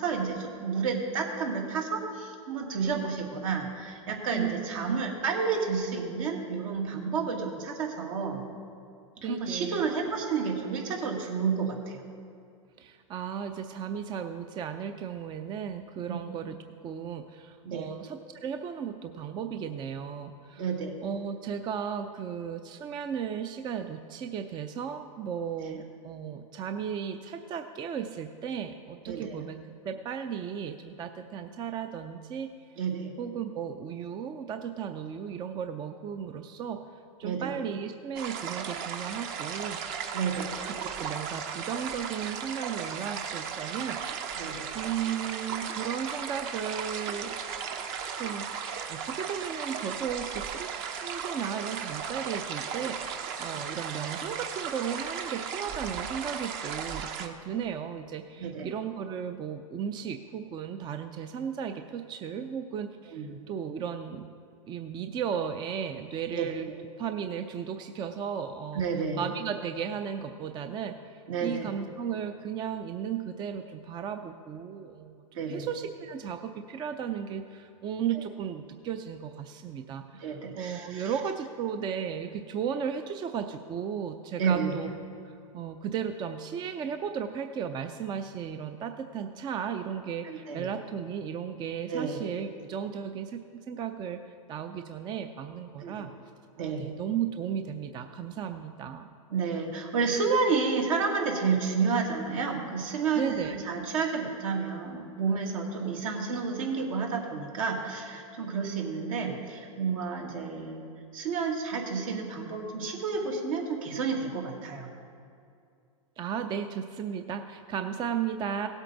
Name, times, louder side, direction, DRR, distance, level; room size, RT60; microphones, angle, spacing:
voice 1, 0.0-8.4 9.2-12.0 16.1-16.2 17.6-17.9 20.6-21.0 25.6-25.8 29.1-29.4 32.8-33.1 37.2-37.5 40.1-40.5 44.4-44.7 53.5-53.6 58.4-58.7 63.1-63.4 66.3-66.7 68.7-69.3 71.3-71.7 75.3-75.7 78.1-78.2 80.2-81.1 84.4-84.8 90.2-90.7 91.9-92.2 95.8-96.1 96.6-96.9 99.3-110.8 111.1-114.9, right 5 dB, 70° right, 0 dB, 2.2 m, -30 dB
voice 2, 4.3-4.8 9.2-9.8 12.8-16.6 16.8-20.6 21.0-29.6 29.8-32.5 33.2-36.8 37.2-39.8 40.7-40.8 41.0-44.5 44.7-47.3 48.2-48.5 48.9-64.3 64.7-66.7 67.0-68.8 69.2-84.9 85.2-93.4 93.7-94.2 94.5-96.1 96.6-99.1 103.2-103.5 116.2-118.7, right 8 dB, 25° right, 7 dB, 0.5 m, -35 dB
sound 1, 38.2-57.3, right 7 dB, 50° right, 1.0 m, -36 dB
17.0 x 8.1 x 4.0 m, 2.4 s
hypercardioid pair, 125°, 18 cm